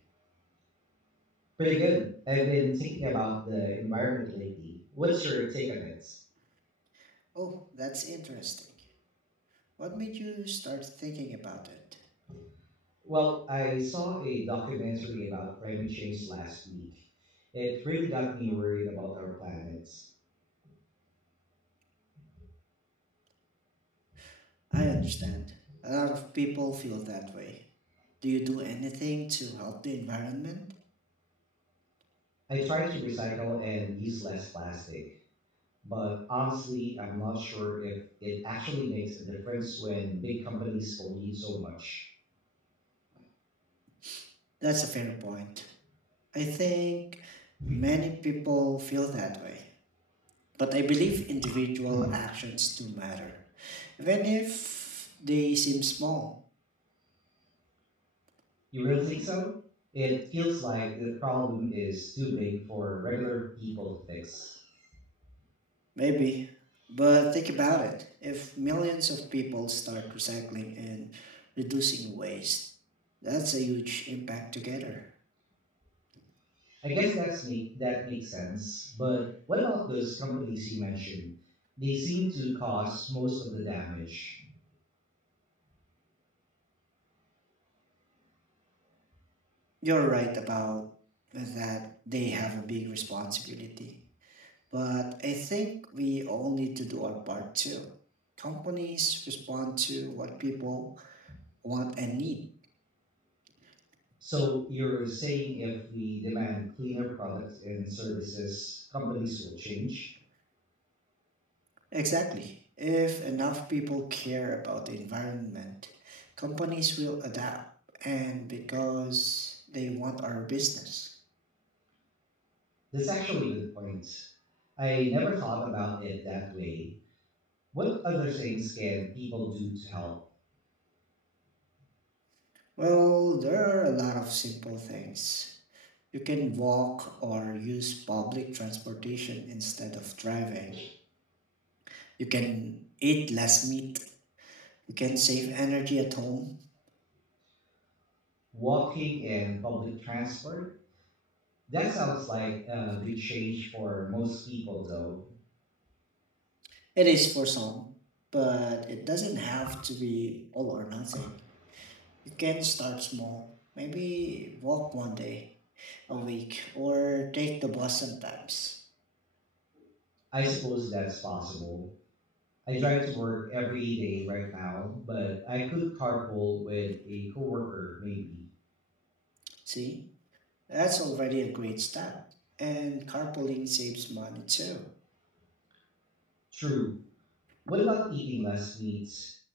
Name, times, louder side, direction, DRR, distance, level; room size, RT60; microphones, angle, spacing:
voice 1, 1.6-6.1 12.3-12.4 13.0-17.0 17.5-20.0 24.7-25.3 25.7-25.8 32.5-35.0 35.8-37.9 38.2-42.0 47.6-47.8 51.9-52.2 58.7-59.5 59.9-64.6 69.9-70.2 76.7-81.3 81.8-84.4 104.2-110.1 122.9-124.2 124.8-126.9 127.7-130.1 140.7-140.9 148.5-150.6 151.7-155.2 161.1-162.4 166.1-166.2 170.3-171.8 172.7-178.4 186.5-186.9 187.7-189.3, left 1 dB, 25° right, -1 dB, 5.9 m, -33 dB
voice 2, 7.4-8.5 9.8-11.8 24.2-24.4 24.7-25.4 25.8-27.6 28.2-30.6 44.0-44.2 44.6-45.7 46.3-49.7 50.6-56.3 66.0-66.5 66.9-72.6 73.2-75.1 89.8-90.8 91.3-93.9 94.3-97.8 98.4-101.3 101.6-102.4 111.9-115.7 116.0-117.6 118.0-121.1 132.8-135.5 135.8-135.9 136.3-140.8 141.9-142.1 142.3-142.7 143.0-143.8 144.4-144.7 145.0-146.5 157.0-157.8 158.3-161.3 161.7-162.0 162.4-163.4 163.8-165.4 165.8-168.8 179.7-180.0 180.7-182.1 182.6-184.8, right 2 dB, 40° right, 2 dB, 3.5 m, -31 dB
20.0 x 18.5 x 3.0 m, 0.43 s
head